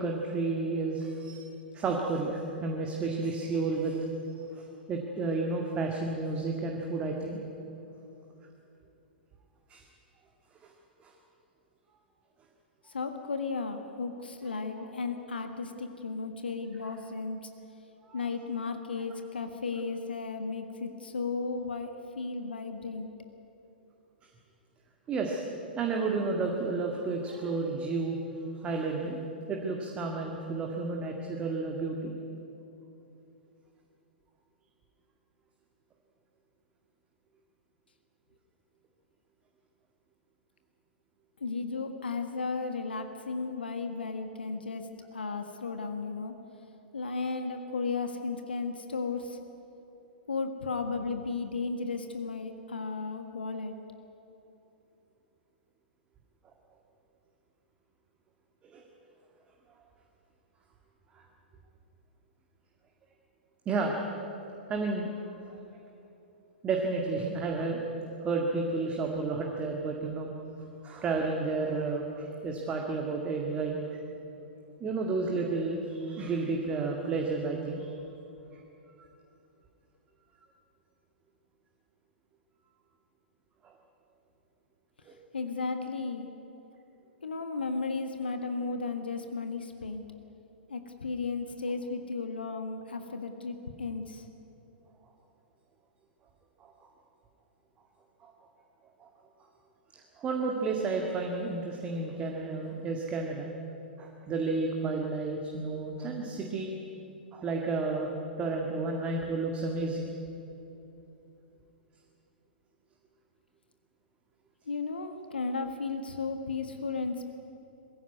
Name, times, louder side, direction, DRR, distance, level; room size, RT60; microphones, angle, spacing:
voice 1, 0.0-1.5 1.7-4.0 4.5-7.4 9.7-9.8 10.6-10.7 11.0-11.1 14.8-14.9 16.8-16.9 18.1-18.2 25.1-25.4 25.8-28.2 28.6-29.2 29.5-32.1 58.7-58.8 61.1-61.2 63.7-64.0 64.7-65.1 66.6-67.8 68.2-70.3 70.8-74.0 74.8-77.9 83.6-83.7 85.1-85.2 98.2-98.3 99.0-99.1 99.9-103.5 104.0-106.7 107.3-108.1 108.4-110.1, right 3 dB, 20° right, 1 dB, 1.9 m, -31 dB
voice 2, 12.8-17.5 18.1-23.1 41.4-46.3 46.9-49.4 50.3-53.7 85.3-86.3 87.2-90.0 90.7-94.2 114.6-117.2, left 4 dB, 70° left, 6 dB, 1.6 m, -34 dB
21.5 x 15.5 x 9.5 m, 2.9 s
figure-of-eight pair, 110°, 6 cm